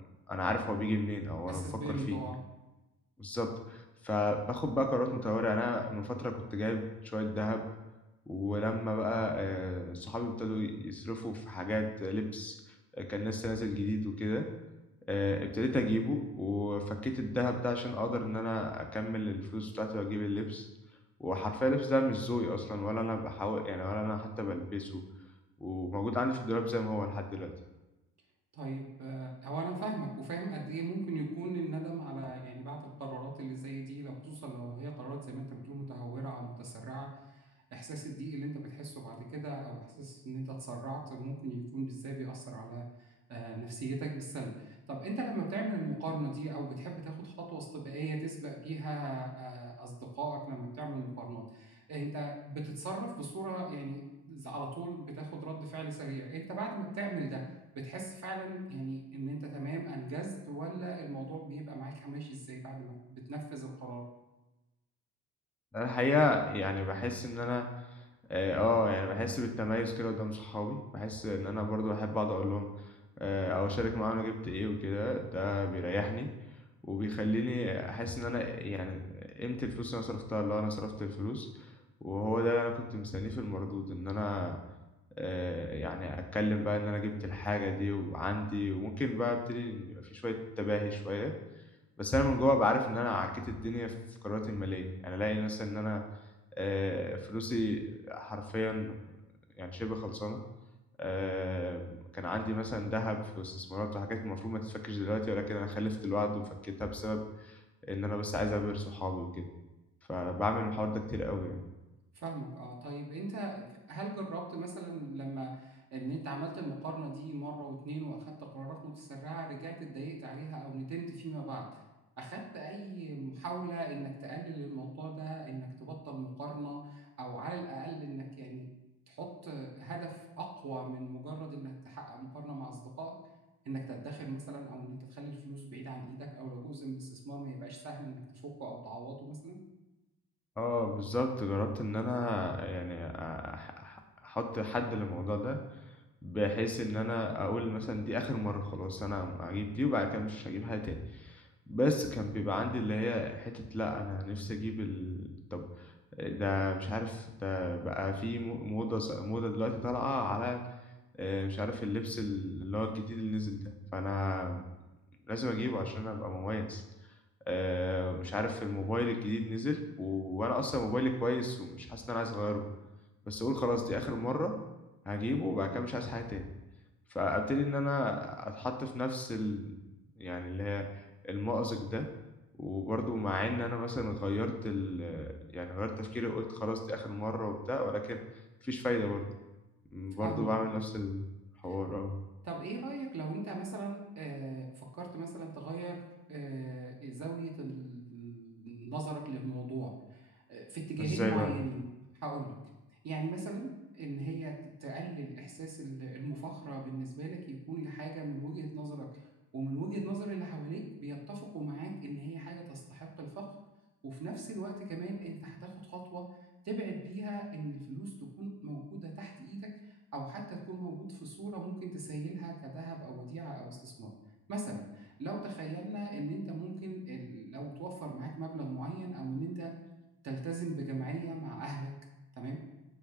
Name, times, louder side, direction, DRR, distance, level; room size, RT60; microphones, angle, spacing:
voice 1, 0.3-2.2 3.2-7.6 8.3-12.6 12.9-14.5 15.1-20.7 21.2-25.0 25.6-27.5 65.7-68.0 68.3-76.4 76.8-81.8 82.0-84.6 85.2-91.3 92.0-93.9 94.2-96.0 96.6-99.0 99.6-100.4 101.0-107.6 107.9-109.5 110.1-111.6 140.6-145.9 146.2-160.7 161.2-164.6 165.3-166.8 167.5-172.6 173.3-174.6 175.1-176.5 177.1-179.8 180.2-182.1 182.6-188.2 188.6-189.3 189.9-191.3 191.6-192.1 201.0-201.6, left 1 dB, 5° left, 4 dB, 0.3 m, -33 dB
voice 2, 1.5-2.4 28.5-57.4 57.7-64.1 112.1-121.8 122.2-128.7 129.1-133.2 133.7-139.6 190.2-190.8 191.6-191.8 192.4-196.0 196.3-201.9 202.2-202.6 203.0-209.2 209.5-213.5 214.0-216.3 216.6-224.1 224.5-229.7 230.2-231.9 232.4-232.6, right 2 dB, 45° right, 0 dB, 0.6 m, -40 dB
4.1 x 2.4 x 3.4 m, 1.0 s
cardioid pair, 85°, 36 cm